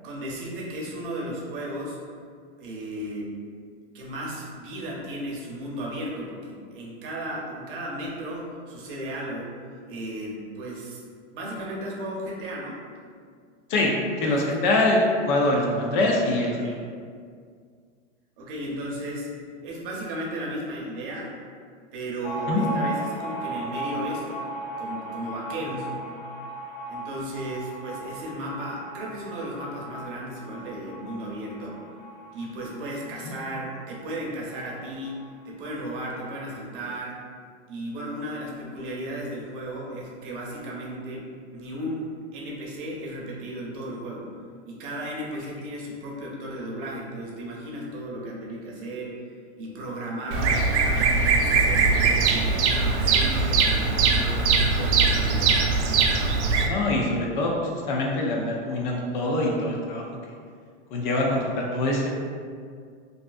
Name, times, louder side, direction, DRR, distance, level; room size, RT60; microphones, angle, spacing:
voice 1, 0.0-2.0 2.6-3.4 3.9-11.0 11.3-12.8 14.2-14.6 16.5-16.8 18.4-19.3 19.6-21.3 21.9-24.4 24.8-25.9 26.9-31.8 32.3-37.2 37.7-42.1 42.3-44.3 44.6-49.2 49.6-55.7, right 1 dB, 45° right, -3 dB, 0.8 m, -35 dB
voice 2, 13.7-16.7 22.5-22.6 50.4-50.5 56.6-60.0 60.9-62.1, left 2 dB, 45° left, -1 dB, 0.5 m, -24 dB
sound 1, 22.2-35.3 35.6-35.7 36.0-36.8, right 1 dB, 75° left, 0.9 m, -37 dB
Bird vocalization bird call bird song, 50.3-56.7, right 4 dB, 70° right, 0.5 m, -21 dB
3.2 x 2.7 x 2.5 m, 2.1 s
hypercardioid pair, 135°, 36 cm